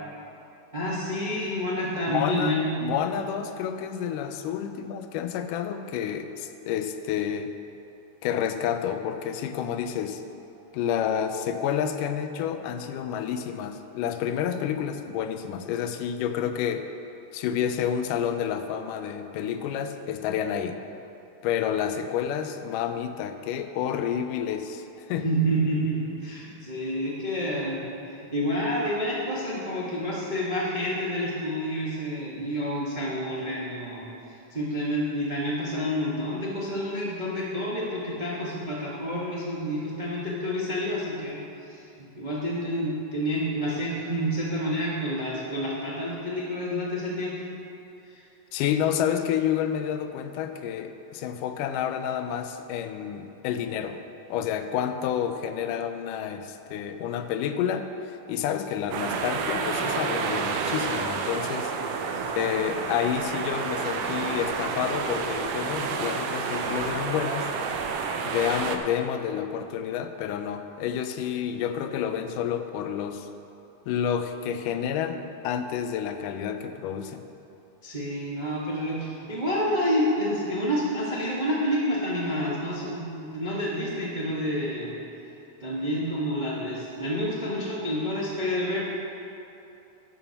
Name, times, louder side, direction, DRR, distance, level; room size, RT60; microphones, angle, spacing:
voice 1, 0.7-2.9 25.2-27.8 28.0-34.1 34.5-41.4 41.7-47.4 48.1-48.2 62.0-62.3 77.8-84.9 85.6-88.8, equal, 60° right, -7 dB, 0.4 m, -29 dB
voice 2, 2.1-2.6 2.8-7.5 8.2-10.2 10.7-16.9 17.3-20.8 21.4-25.3 48.5-54.0 54.3-61.7 62.3-67.5 68.2-73.3 73.9-77.2, left 9 dB, 85° left, 8 dB, 2.2 m, -29 dB
sound 1, 58.9-68.8, right 5 dB, 85° right, 1.4 m, -29 dB
13.0 x 11.0 x 2.9 m, 2.9 s
omnidirectional pair, 3.7 m